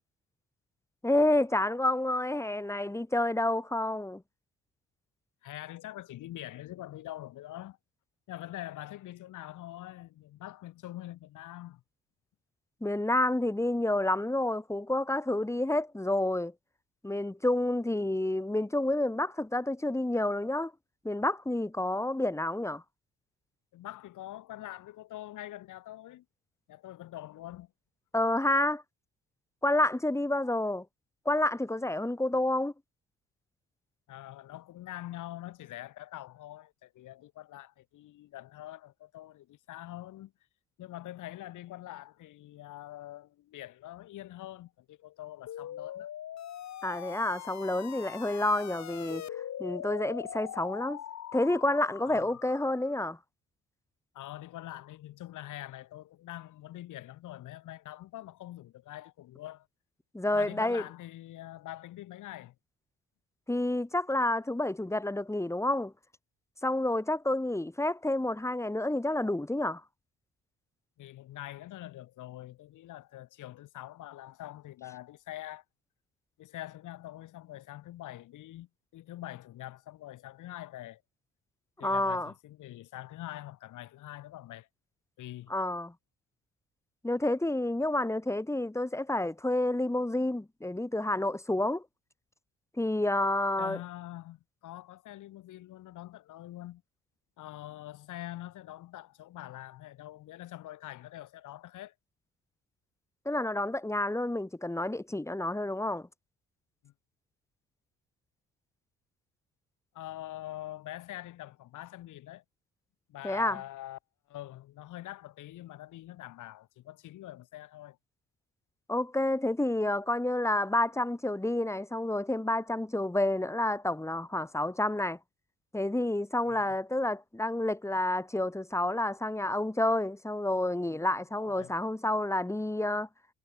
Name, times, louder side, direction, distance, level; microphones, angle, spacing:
voice 1, 1.0-4.2 12.8-16.5 17.0-20.7 21.0-22.8 28.1-28.8 29.6-30.8 31.2-32.7 46.8-49.2 49.6-51.0 51.3-53.2 60.1-60.8 63.5-65.9 66.6-69.8 81.8-82.3 85.5-85.9 87.0-91.8 92.8-93.8 103.2-106.1 113.2-113.6 118.9-125.2 125.7-133.1, left 1 dB, 10° left, 3.1 m, -29 dB
voice 2, 5.4-7.8 8.3-11.8 23.7-26.2 26.7-27.7 34.1-40.3 40.8-46.1 52.0-52.4 54.1-59.7 60.3-62.5 71.0-75.6 76.4-81.0 81.8-84.7 85.2-85.5 93.6-96.8 97.4-101.9 106.8-106.9 109.9-112.4 113.1-114.0 114.3-118.0 126.5-126.8 131.4-131.7, left 14 dB, 85° left, 4.6 m, -44 dB
sound 1, 45.5-52.9, left 10 dB, 65° left, 2.7 m, -42 dB
cardioid pair, 90°, 30 cm